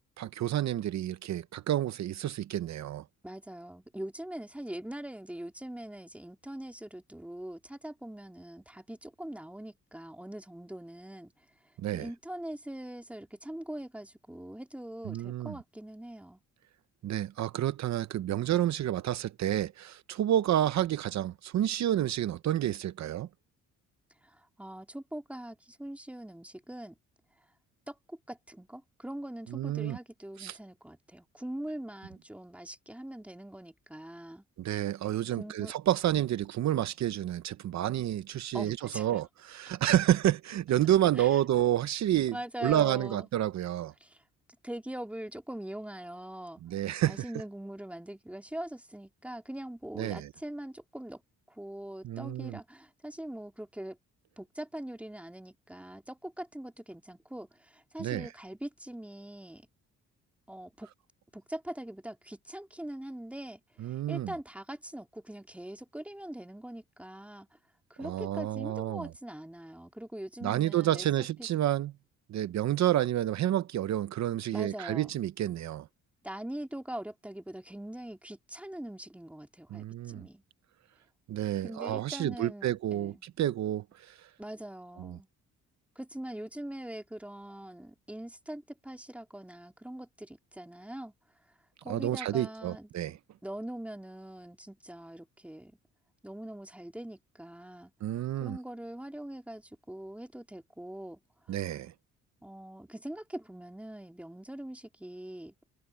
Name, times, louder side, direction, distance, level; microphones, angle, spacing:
voice 1, 0.2-3.0 11.8-12.1 15.0-15.5 17.0-23.3 29.5-30.0 30.4-30.6 34.6-42.4 42.6-43.9 46.6-47.3 50.0-50.3 52.0-52.6 58.0-58.3 63.8-64.3 68.0-69.1 70.4-71.9 72.3-75.9 79.7-80.3 81.3-84.3 85.0-85.2 91.9-93.2 98.0-98.6 101.5-101.9, right 12 dB, 65° right, 0.8 m, -29 dB
voice 2, 3.2-11.3 11.9-16.4 24.2-27.0 27.9-34.5 35.3-35.7 38.5-39.2 41.2-41.4 42.3-43.3 44.0-44.2 44.6-46.6 47.0-51.2 51.5-54.0 54.4-59.7 60.5-60.9 61.3-67.6 67.9-71.1 71.4-71.5 74.5-75.1 76.2-80.4 81.6-83.2 84.4-85.3 85.9-91.1 91.8-92.9 93.4-95.8 96.2-97.9 98.4-101.2 101.5-101.7 102.4-105.5, right 1 dB, 5° right, 2.8 m, -42 dB
cardioid pair, 90°, 30 cm